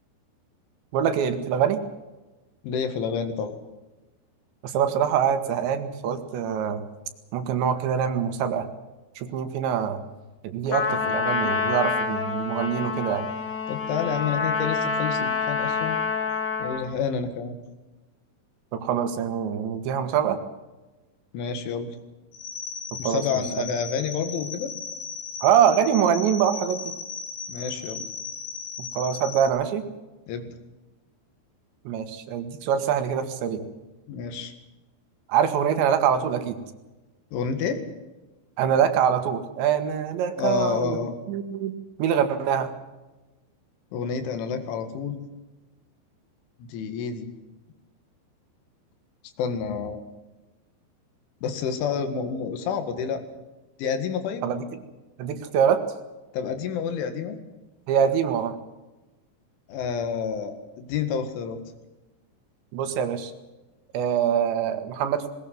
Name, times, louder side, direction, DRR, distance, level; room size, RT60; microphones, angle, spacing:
voice 1, 0.9-1.8 4.6-6.8 7.3-8.7 9.2-10.0 10.4-13.3 18.7-20.4 22.9-23.2 25.4-26.9 28.8-29.8 31.9-33.7 35.3-36.6 38.6-41.0 41.3-41.7 42.0-42.7 54.4-54.6 55.2-55.8 57.9-58.6 62.7-63.3 63.9-65.3, right 8 dB, 75° right, 9 dB, 3.7 m, -24 dB
voice 2, 2.6-3.6 13.7-16.0 16.6-17.6 21.3-21.9 23.0-24.7 27.5-28.0 30.3-30.6 34.1-34.5 37.3-37.8 40.4-41.1 43.9-45.2 46.6-47.3 49.4-50.0 51.4-53.2 53.8-54.4 56.3-57.4 59.7-61.6, left 6 dB, 85° left, 8 dB, 4.4 m, -29 dB
Trumpet, 10.7-16.9, left 5 dB, 50° left, 1.2 m, -27 dB
sound 1, 22.3-29.5, left 5 dB, 70° left, 4.2 m, -36 dB
20.0 x 19.5 x 7.7 m, 1.1 s
omnidirectional pair, 5.4 m